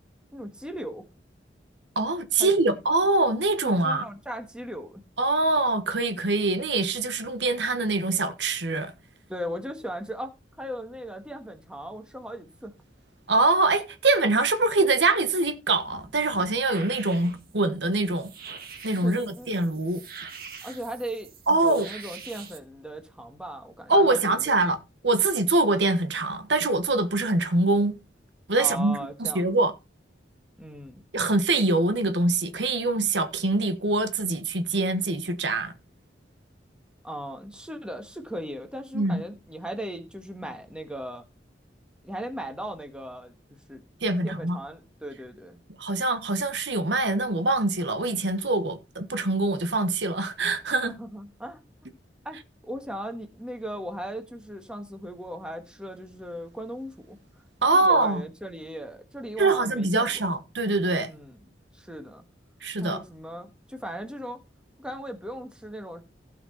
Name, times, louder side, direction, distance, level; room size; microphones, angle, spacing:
voice 1, 0.3-1.1 2.4-2.8 3.6-5.0 9.3-12.7 19.0-19.5 20.6-24.6 28.6-29.5 30.6-31.0 37.0-41.2 42.0-43.3 43.7-43.8 44.2-45.6 50.9-51.6 52.2-52.4 52.6-57.2 57.7-60.1 61.0-61.4 61.7-62.2 62.8-64.4 64.8-66.0, equal, 5° right, 1.6 m, -37 dB
voice 2, 1.9-4.0 5.2-8.9 13.3-18.3 18.8-20.0 21.5-21.9 23.9-24.8 25.0-27.9 28.5-29.7 31.1-35.7 38.9-39.2 44.0-44.6 45.8-50.9 57.6-58.2 59.4-61.1 62.6-63.0, right 2 dB, 75° right, 1.3 m, -24 dB
sound 1, 15.7-22.6, right 5 dB, 55° right, 2.0 m, -45 dB
15.5 x 5.8 x 4.1 m
head